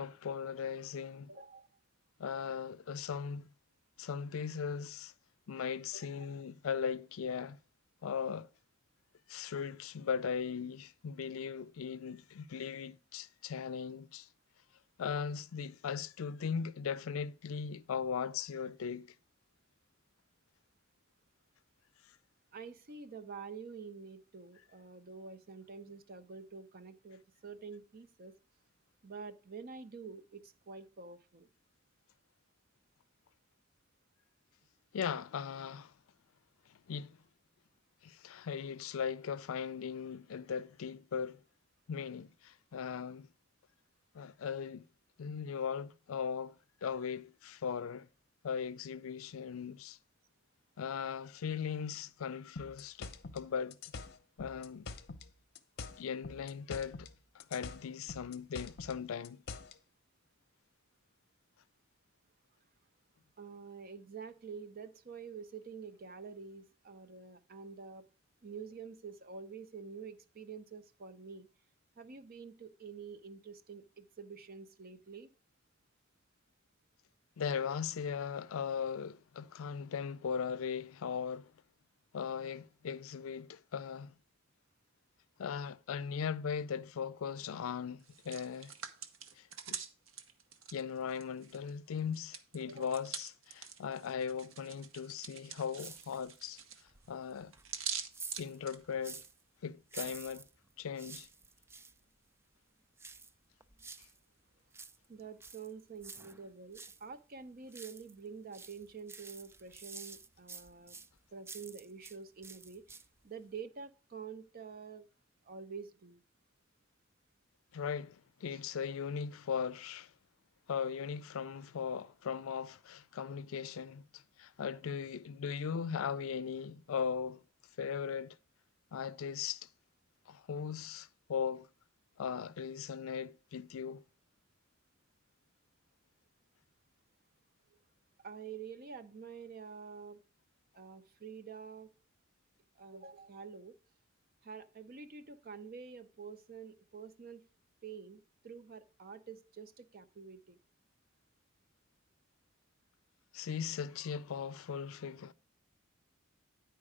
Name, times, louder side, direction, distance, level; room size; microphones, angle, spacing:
voice 1, 0.0-1.3 2.2-3.5 4.0-5.1 5.5-7.6 8.0-8.5 9.3-14.3 15.0-19.1 34.9-35.9 36.7-37.2 38.0-41.4 41.9-43.3 44.1-44.9 45.2-46.6 46.8-48.1 48.4-50.0 50.8-53.8 54.4-54.9 56.0-57.1 57.3-59.4 77.4-81.5 82.1-84.1 85.4-88.7 89.4-89.8 90.7-96.6 97.1-97.5 98.4-99.2 99.6-100.4 100.8-101.3 117.7-120.1 120.7-127.4 127.8-128.4 128.9-129.7 130.3-131.7 132.2-134.0 153.3-155.3, left 7 dB, 85° left, 0.4 m, -38 dB
voice 2, 1.3-1.7 5.9-6.1 22.5-28.3 29.0-31.5 63.4-68.1 68.4-71.5 72.0-75.3 92.7-93.0 105.1-111.0 111.3-112.9 113.2-115.1 115.4-116.2 118.5-118.6 138.2-140.2 140.8-141.9 142.8-143.8 144.4-147.4 147.8-150.6, right 5 dB, 45° right, 0.6 m, -48 dB
sound 1, 52.6-55.3 55.6-57.1 57.4-59.8, left 4 dB, 50° left, 0.7 m, -45 dB
Hands, 88.0-91.7 92.0-99.3, right 7 dB, 75° right, 0.9 m, -45 dB
sound 2, 95.8-96.5 96.9-99.4 99.9-102.0 103.0-104.2 104.5-107.0 107.4-108.2 108.5-112.2 112.4-113.3 113.6-113.7, right 4 dB, 10° right, 0.3 m, -50 dB
9.9 x 4.6 x 4.8 m
head